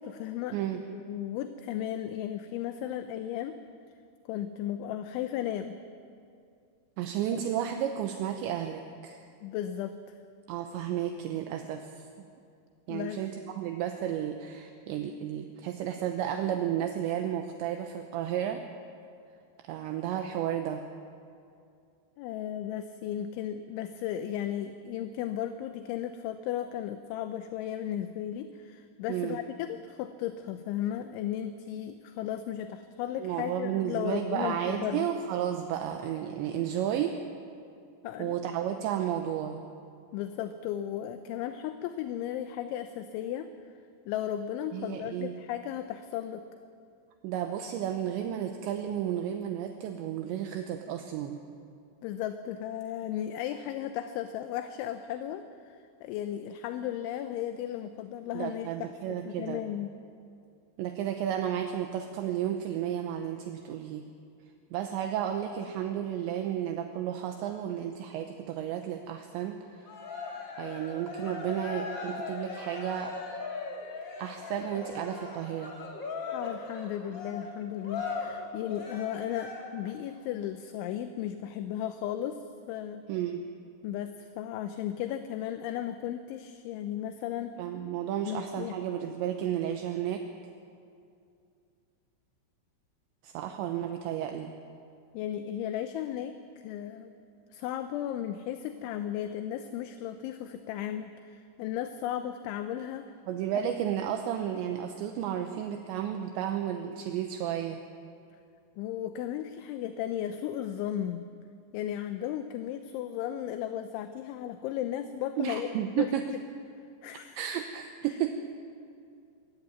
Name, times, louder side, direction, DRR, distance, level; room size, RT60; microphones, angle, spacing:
voice 1, 0.0-3.6 4.3-5.8 9.4-10.2 12.9-13.2 22.2-35.1 38.0-38.4 40.1-43.5 44.1-46.4 52.0-60.0 76.3-82.4 82.7-83.0 83.8-87.6 88.2-88.8 95.1-96.4 96.6-97.1 97.5-103.1 108.8-111.2 111.7-116.4 117.0-117.4, left 11 dB, 80° left, 9 dB, 2.9 m, -35 dB
voice 2, 0.5-0.8 7.0-9.2 10.5-12.1 12.9-18.6 19.6-20.8 29.1-29.4 33.2-37.1 38.2-39.6 44.7-45.4 47.2-51.4 58.3-59.6 60.8-64.0 64.7-69.9 70.6-73.1 74.2-75.8 83.1-83.4 87.6-90.3 93.2-94.5 103.3-107.8 115.4-116.2 117.4-118.4, right 10 dB, 80° right, 5 dB, 2.8 m, -32 dB
Cheering, 69.8-79.9, left 4 dB, 35° left, 1.8 m, -39 dB
24.0 x 14.0 x 9.3 m, 2.4 s
omnidirectional pair, 6.0 m